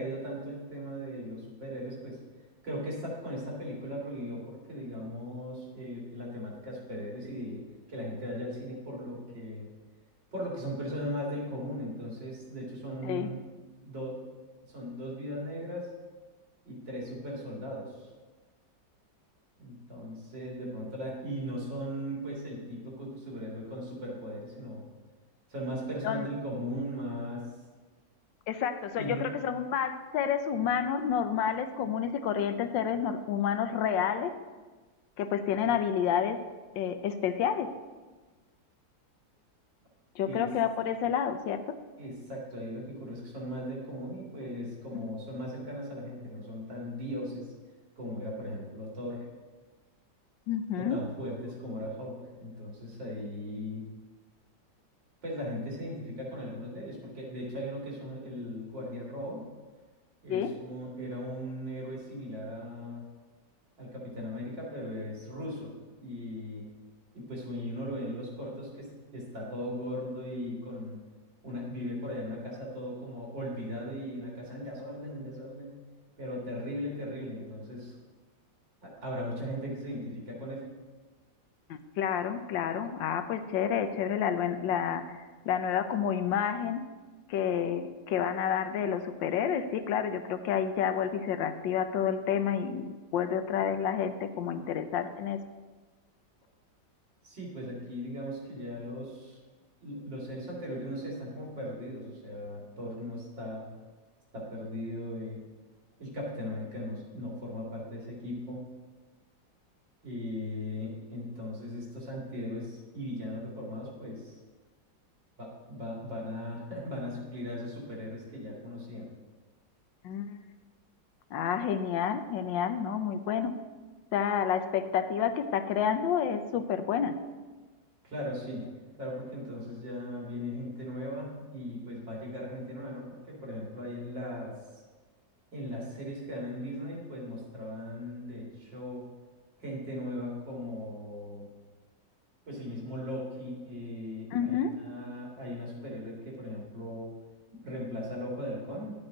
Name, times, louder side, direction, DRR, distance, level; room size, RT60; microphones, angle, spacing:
voice 1, 0.0-2.2 2.6-7.6 7.9-9.7 10.3-13.4 13.8-14.2 14.6-15.9 16.6-18.0 19.6-24.8 25.5-27.5 29.0-29.3 40.2-40.5 42.0-47.5 48.0-49.3 50.8-53.8 55.2-59.4 60.2-63.0 63.8-65.7 66.0-66.6 67.1-71.0 71.4-75.7 76.2-78.0 78.8-80.6 97.2-99.4 99.8-103.7 104.3-105.4 106.0-108.6 110.0-114.4 115.4-119.1 128.0-128.6 129.0-134.5 135.5-139.0 139.6-141.5 142.4-147.1 147.6-148.9, equal, 80° right, -3 dB, 3.2 m, -38 dB
voice 2, 28.5-34.3 35.2-36.4 36.8-37.7 40.1-41.6 50.5-51.0 60.3-60.5 81.7-86.8 87.3-95.4 120.0-120.4 121.3-123.5 124.1-127.2 144.3-144.7, left 8 dB, 90° left, 9 dB, 1.4 m, -29 dB
11.5 x 7.9 x 3.9 m, 1.3 s
omnidirectional pair, 2.0 m